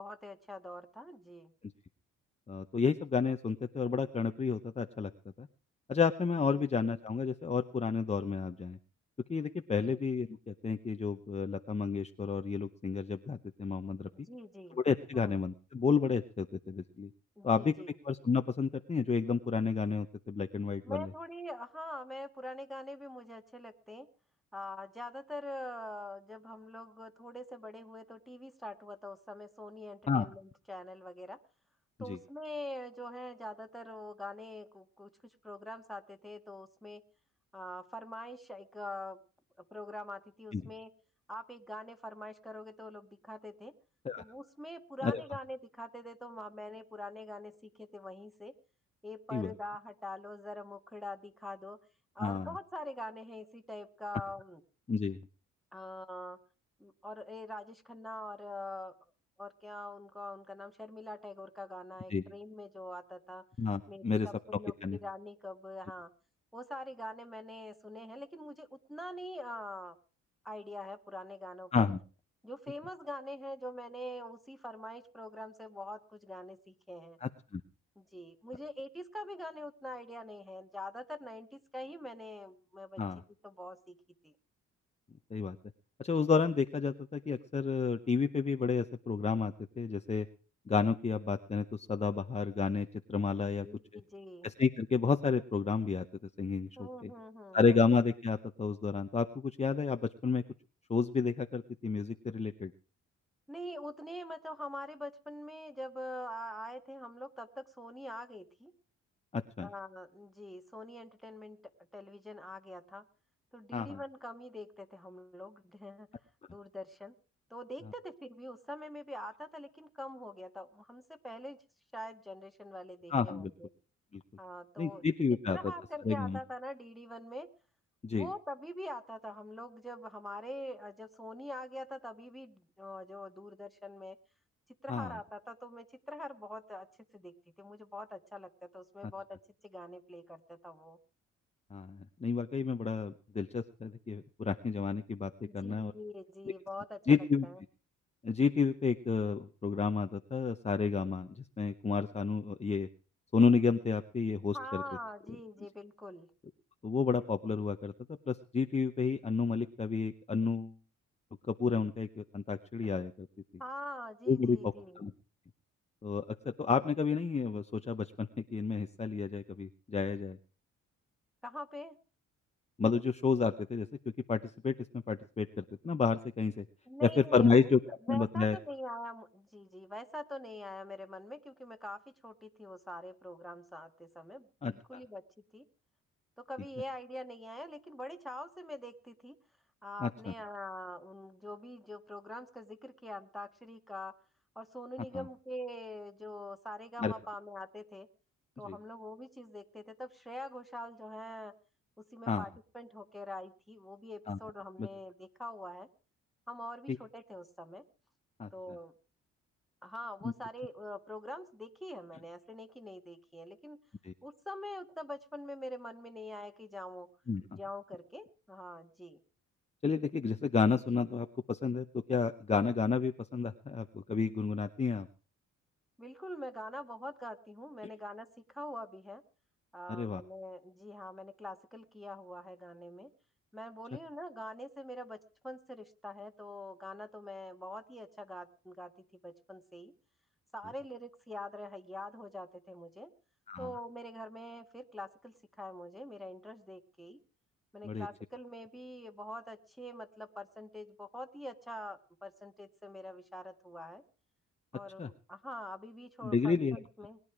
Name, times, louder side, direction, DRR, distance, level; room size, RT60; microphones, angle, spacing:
voice 1, 0.0-1.5 9.8-10.0 14.1-14.8 15.1-15.4 17.4-17.9 20.8-24.1 24.5-31.4 32.0-35.1 35.4-37.0 37.5-39.2 39.7-40.9 41.3-43.7 44.2-48.5 49.0-51.8 52.1-54.6 55.7-56.4 56.8-58.9 59.4-63.4 63.9-66.1 66.5-70.0 70.4-71.9 72.4-77.2 77.9-83.0 83.4-84.0 84.2-84.3 93.4-94.5 96.8-97.8 103.5-108.7 109.6-111.6 111.9-113.1 113.5-116.1 116.5-117.1 117.5-121.6 121.9-123.7 124.4-125.0 125.5-127.5 128.1-134.2 134.8-136.9 137.1-139.4 139.6-141.0 145.4-147.2 147.4-147.6 154.5-156.3 163.6-165.0 171.4-172.0 176.9-177.7 178.1-185.2 185.5-185.6 186.4-189.4 189.8-194.1 194.5-198.1 198.6-201.5 202.0-205.9 206.5-207.8 208.5-208.9 209.8-213.8 214.2-217.1 217.5-219.2 226.0-228.3 228.5-229.2 229.7-233.1 233.5-235.2 235.4-239.9 240.5-243.1 243.6-247.2 247.7-254.0 254.7-257.2, left 1 dB, ahead, 5 dB, 1.7 m, -45 dB
voice 2, 2.5-5.1 5.4-5.5 5.9-8.8 9.3-14.1 14.7-17.1 17.4-17.7 18.0-21.1 30.1-30.3 32.1-32.2 40.5-40.6 44.0-44.2 45.0-45.2 49.3-49.5 52.2-52.5 54.9-55.2 62.1-62.2 63.6-64.3 64.8-65.0 71.7-72.0 77.2-77.6 83.0-83.2 85.3-85.6 86.0-90.3 90.7-93.7 93.9-94.0 94.4-96.0 96.4-97.1 97.5-100.4 100.9-102.7 109.3-109.7 113.7-114.0 123.1-123.5 124.1-124.2 124.8-125.7 126.0-126.4 128.0-128.3 134.9-135.2 141.7-145.9 147.1-147.5 148.2-152.9 153.3-154.8 156.8-157.9 158.3-160.7 161.5-163.3 164.3-165.1 166.0-166.2 166.6-170.4 172.8-173.9 174.3-176.6 177.0-177.8 178.1-178.6 184.6-185.0 190.0-190.3 195.1-195.2 197.0-197.1 198.7-198.8 202.3-202.4 204.3-204.4 204.8-204.9 206.9-207.0 208.4-208.5 210.2-210.3 214.0-214.1 217.3-217.4 219.8-225.1 229.9-230.2 243.5-243.7 247.8-248.1 255.0-255.1 256.2-256.8, left 5 dB, 20° left, 8 dB, 0.8 m, -31 dB
21.0 x 10.5 x 4.9 m, 0.38 s
cardioid pair, 90°, 30 cm